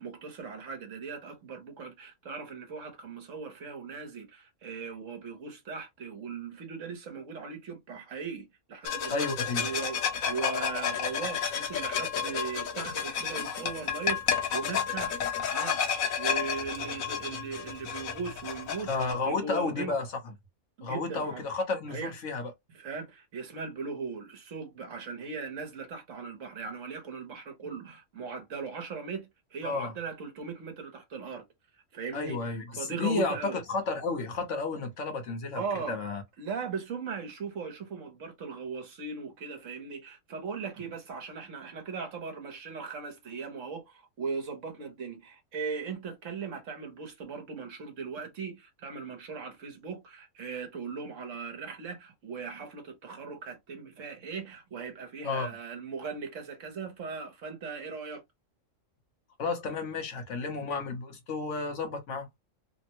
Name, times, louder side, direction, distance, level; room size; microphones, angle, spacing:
voice 1, 0.0-9.3 9.6-10.0 10.3-15.2 15.5-15.8 16.2-18.9 19.2-19.9 20.8-21.4 21.9-22.1 22.7-31.4 31.9-33.6 35.5-36.1 36.4-58.2, right 5 dB, 70° right, 1.4 m, -38 dB
sound 1, 8.9-19.1, left 7 dB, 85° left, 1.2 m, -31 dB
voice 2, 9.1-9.7 18.9-20.3 20.8-22.5 29.6-29.9 32.1-36.2 55.2-55.5 59.4-62.3, left 4 dB, 65° left, 1.2 m, -32 dB
3.4 x 2.1 x 2.9 m
omnidirectional pair, 1.4 m